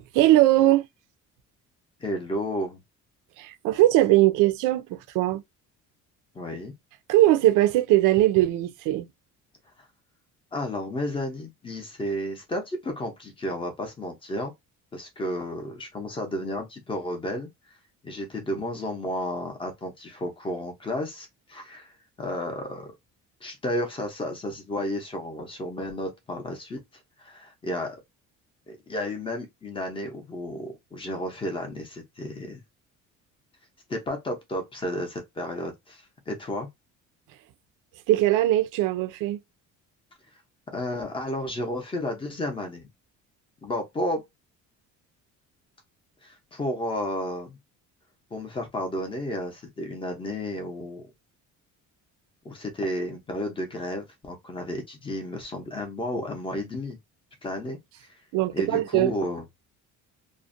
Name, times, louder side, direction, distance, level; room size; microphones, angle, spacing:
voice 1, 0.1-0.8 3.4-5.4 7.1-9.1 38.1-39.4 58.3-59.1, right 15 dB, 80° right, 0.5 m, -20 dB
voice 2, 2.0-2.8 6.3-6.7 10.5-14.5 14.9-17.5 18.0-21.9 22.2-22.9 23.4-26.8 27.2-28.0 28.7-32.6 33.9-36.7 40.7-42.9 43.6-44.2 46.2-47.6 48.3-51.1 52.4-57.0 57.4-58.1 58.5-59.4, left 1 dB, 15° left, 0.5 m, -32 dB
2.4 x 2.1 x 2.5 m
cardioid pair, 175°, 31 cm